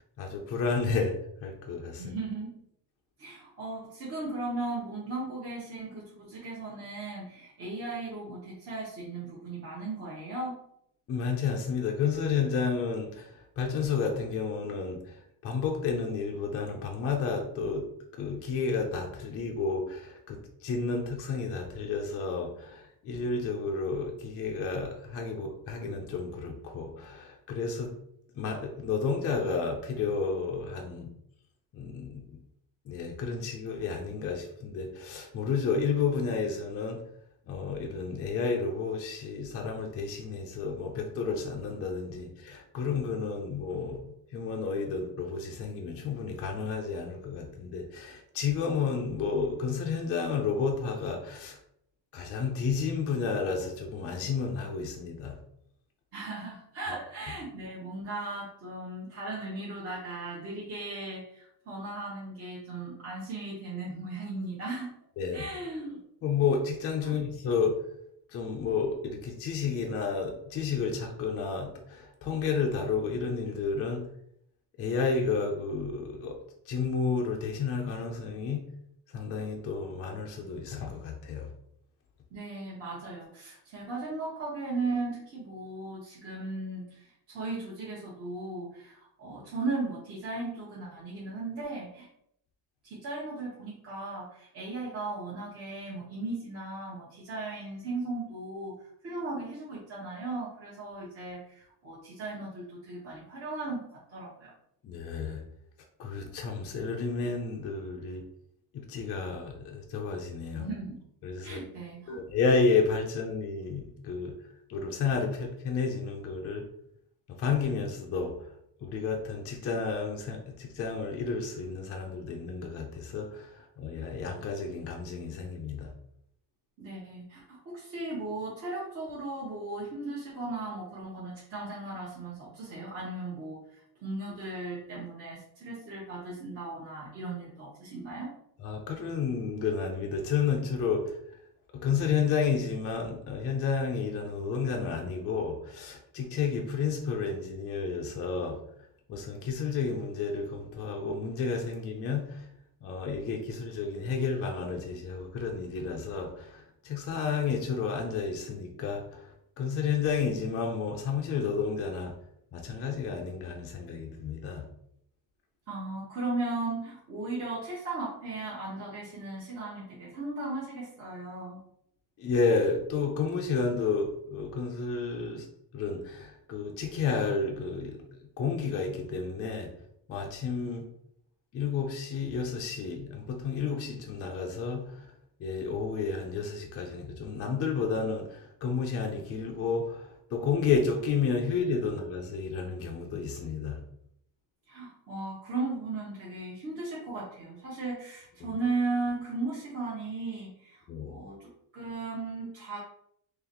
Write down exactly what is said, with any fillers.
아주 불안해할 것 같습니다. 어 지금 그러면 몸담고 계신 그 조직에서는 에이아이로 뭐 대체할 수 있는 부분이 많은 거예요? 많지 않습니다. 건설 현장은 발전소 같은 경우는 반복되는 일보다는 방마다 또 그 기계가 다 틀리고 그 짓는 특성이 다 틀려서 일률적으로 기계가 하기 하기는 좀 그렇고, 그래서 노동자가 필요한 음, 예, 그런 직업이 아닌가 싶은데 모르죠. 일부 분야에서는 어, 이런 에이아이 로봇이 사람을 대신해서 뭐 벽돌을 쌓는다든지 그런 거는 뭐 휴머노이드 로봇이 생기면 충분히 가능하지 않을 것 같은데, 지금은 뭐 건설 현장은 로봇화가 가장 뒤진 분야라서 조금 안심은 하고 있습니다. 네, 뭔가 좀 다른 의미로다가 느리게 변화하는 게 좀 안심이 되는 모양입니다. 네. 뭐 직장 중에서 좀 뭐 이렇게 지식이나 지식을 찾거나 통계를 다루고 이런 일들은 에이아이가 그 직무를 대신할 가능성이 상당히 또 많을 수도 있을 것 같아요. 네, 맞아요. 제가 생각하기에는 특히 뭐 지금 저희 조직에서도 어 저는 뭐 디자인 쪽은 아니기는 한데 디자이너들 보니까 에이아이가 워낙에 뭐 이미지나 뭐 디자인 생성도 훌륭하게 해 주고 있잖아요. 그래서 이제 어 디자이너들도 되게 많이 활용하는 것 같더라고요. 네. 그 참 샐러리맨들이 입지가 좁아지네요. 그래서 네. 에이아이의 발전이 그 우리 생활이 편, 편해지는 거를 반기면서도 우리 같은 직장 직장을 잃을 수 있는 사람들도 있는 것 같아서 어, 양가적인 감정이 생깁니다. 네. 혹시 뭐 체력적으로 뭐 힘드시거나 뭐 그런 거는 직장 생활하시면서 없으세요? 아니면 뭐 동료들 때문에 스트레스를 받으신다거나 이런 일도 없으신가요? 아, 그런 건 아닙니다. 저는 주로 건설 현장이지만 어, 현장에 일하는 노동자는 아니고 직책이 프린시플 엔지니어여서 무슨 기술적인 문제를 검토하고 문제가 생기면 어, 이게 기술적인 해결 방안을 제시하고 그런 일이라서 책상에 주로 앉아 있으니까 건설 현장이지만 뭐 사무실 노동자나 마찬가지가 아닌가 하는 생각이 듭니다. 아, 그러면 오히려 책상 앞에 앉아 계시는 시간이 되게 상당하시겠어요. 예, 또 근무 시간도 어, 건설은 그 지켜야 할 그 공기가 있기 때문에 뭐 아침 일곱 시, 여섯 시, 보통 일곱 시쯤 나가서 예, 오후에 한 여섯 시까지니까 좀 남들보다는 근무 시간이 길고 또 공기에 쫓기면 휴일에도 나가서 일하는 경우도 있습니다. 와, 그런 부분은 되게 힘드실 것 같아요. 사실 음, 저는 근무 시간이 네. 어 조금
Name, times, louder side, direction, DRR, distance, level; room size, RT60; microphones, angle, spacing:
voice 1, 0.2-2.1 11.1-17.9 18.2-27.9 28.4-31.1 31.7-32.4 32.9-37.0 37.5-51.6 52.1-55.4 65.2-65.4 66.2-67.8 68.3-74.0 74.8-76.4 76.7-78.6 79.1-81.5 104.8-105.4 106.0-108.2 108.7-110.7 111.2-111.6 112.1-114.4 114.7-116.7 117.4-118.3 118.8-125.9 138.6-141.2 141.7-148.6 149.1-152.5 152.8-159.3 159.6-162.1 162.5-164.6 172.2-175.5 175.7-178.0 178.4-179.7 180.1-180.9 181.5-185.1 185.4-193.8 198.4-198.5 200.9-201.2, left 5 dB, 35° left, 1 dB, 0.5 m, -31 dB
voice 2, 2.0-2.5 3.2-10.6 56.1-64.9 65.3-66.0 67.0-67.2 82.3-92.1 92.8-104.5 110.5-111.0 111.4-112.2 126.8-138.3 165.7-171.6 194.7-202.8, right 2 dB, 35° right, -7 dB, 1.0 m, -37 dB
4.0 x 3.0 x 2.9 m, 0.71 s
cardioid pair, 175°, 43 cm